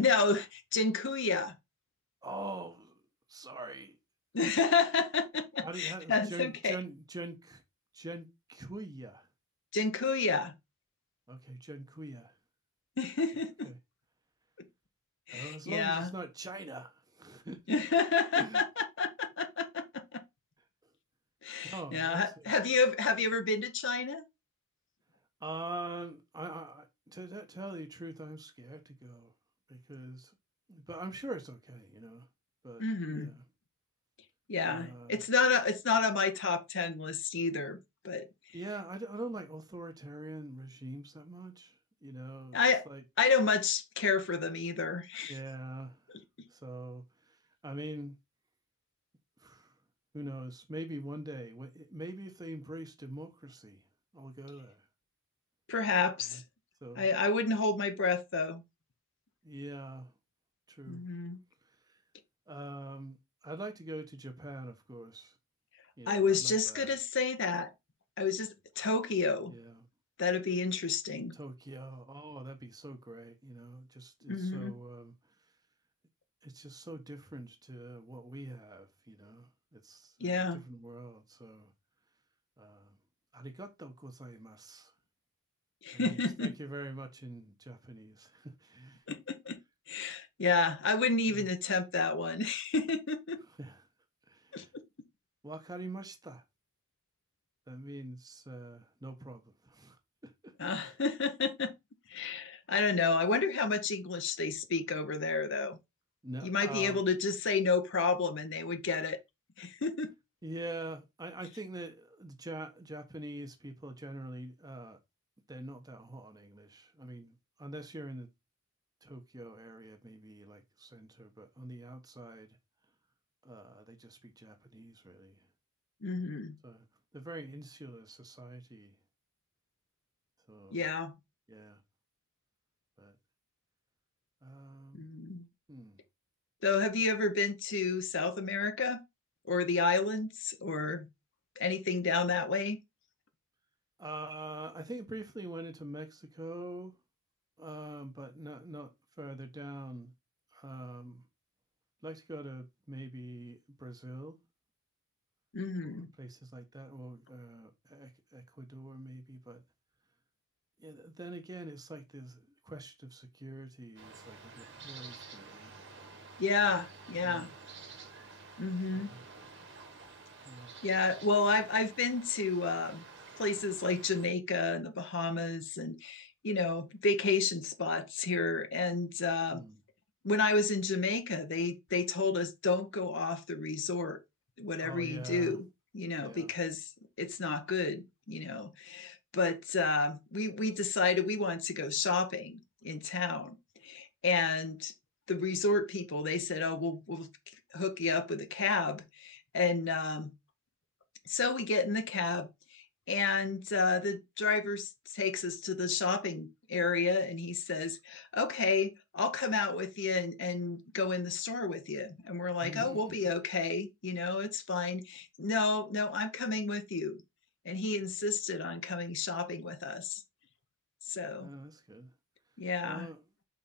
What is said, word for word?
No, Jinkuya. Oh, sorry. how do you, how, That's Jun, okay. Jun, Jun, Jinkuya. Jinkuya. Okay, Jinkuya. Okay. Uh, as long yeah. as it's not China. oh, yeah. Have you have you ever been to China? Um, I, I to, to tell you the truth, I'm scared to go because, but I'm sure it's okay, you know. But mm-hmm. yeah, yeah, uh, it's not a, it's not on my top ten list either. But yeah, I don't, I don't like authoritarian regimes that much. You know, I like, I don't much care for them either. Yeah. So, I mean, who knows? Maybe one day, maybe if they embrace democracy, I'll go there. Perhaps. So, I, I wouldn't hold my breath, though. Yeah, true. Mm-hmm. Um, I'd like to go to Japan, of course. You know, I was I just going to say that. I was just Tokyo. Yeah. That'd be interesting. Tokyo, oh, that'd be so great. You know, just it's mm-hmm. so um, it's just so different to what we have. You know, it's yeah. a different world. So, uh, arigatou gozaimasu. Thank you very much in Japanese. Yeah, I wouldn't even attempt that one. Wakarimashita. That means uh, no problem. uh, I don't know. I wonder how much English they speak over there, though. No, you might be um, able to just say no problem and they would get it. Yeah, I, I think that ja Japanese people generally, uh, they're not that hot on English. I mean, unless you're in the Tokyo area, maybe like center, but on the outside, uh, they just speak Japanese, really. Mm-hmm. So they're a very insular society. So yeah, yeah, but um, mm-hmm. hmm. So have you ever been to South America or the islands or anything down that way? Uh, I think briefly went into Mexico, uh, but not not further down. Um, I'd like to go to maybe Brazil. Mm-hmm. Places like that, or uh, Ecuador maybe, but yeah, then again, it's like this question of security. It's like a bit close to me. Yeah, yeah. Mm-hmm. Yeah, well, I've, I've been to uh, places like Jamaica and the Bahamas and, you know, vacation spots here. And uh, mm. when I was in Jamaica, they, they told us, don't go off the resort. Whatever oh, you yeah. do, you know, yeah. because it's not good, you know. But uh, we we decided we wanted to go shopping in town, and the resort people, they said, "Oh, we'll we'll hook you up with a cab," and um, so we get in the cab, and uh, the driver takes us to the shopping area, and he says, "Okay, I'll come out with you and, and go in the store with you." And we're like, "Oh, we'll be okay. You know, it's fine." No, no, I'm coming with you. And he insisted on coming shopping with us. So oh, that's good. Yeah. Uh,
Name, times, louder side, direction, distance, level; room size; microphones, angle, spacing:
voice 1, 0.0-1.6 4.3-6.7 9.7-10.5 13.0-13.7 15.3-16.1 17.7-20.2 21.4-24.2 32.8-33.3 34.5-37.8 38.0-38.3 42.5-42.9 43.2-45.3 55.7-56.4 57.0-58.6 60.9-61.4 66.1-67.7 68.2-69.5 70.2-71.3 74.3-74.8 80.2-80.6 85.8-86.5 89.1-89.6 89.9-93.4 94.5-94.8 100.6-101.7 102.1-105.8 106.4-109.2 109.6-110.1 126.0-126.6 130.7-131.2 134.9-135.5 136.6-139.0 139.5-141.1 141.6-142.8 155.5-156.1 166.4-167.5 168.6-169.1 170.8-173.0 173.4-179.6 180.2-184.2 184.6-185.7 185.9-186.9 187.2-193.5 193.8-194.9 195.3-197.3 197.7-200.3 201.3-217.2 217.6-220.2 221.1-221.5 222.6-223.1, left 4 dB, 60° left, 0.8 m, -31 dB
voice 2, 2.2-2.9 3.3-4.0 5.6-7.6 7.9-9.3 11.3-12.4 13.6-13.8 15.3-17.6 18.4-18.6 20.8-20.9 21.6-22.5 25.4-29.3 29.7-30.3 30.7-32.3 32.6-33.4 34.6-35.2 38.5-42.6 42.8-43.0 45.2-46.1 46.5-48.1 49.4-49.8 50.1-53.8 54.1-54.9 56.3-56.4 56.8-57.1 59.4-60.1 60.7-61.0 61.6-62.0 62.5-65.4 66.0-66.9 69.5-69.9 71.3-75.1 76.4-81.7 82.6-83.0 83.3-84.9 85.9-89.0 91.3-91.5 93.6-93.9 94.3-94.7 95.4-96.4 97.7-101.0 106.2-107.0 110.4-115.0 115.5-118.3 119.0-122.5 123.4-125.5 126.6-126.9 127.1-128.9 130.5-130.8 131.5-131.8 133.0-133.2 134.4-135.0 135.7-136.0 144.0-146.9 147.6-150.1 150.5-151.2 152.0-154.4 155.8-159.6 160.8-165.8 167.2-167.5 168.9-169.2 170.4-170.7 179.5-179.8 184.8-185.6 186.2-186.5 212.6-213.3 221.4-222.1 222.8-223.2, right 1 dB, 20° right, 1.0 m, -45 dB
sound 1, 164.0-174.3, right 4 dB, 55° right, 1.6 m, -51 dB
5.5 x 4.2 x 4.2 m
head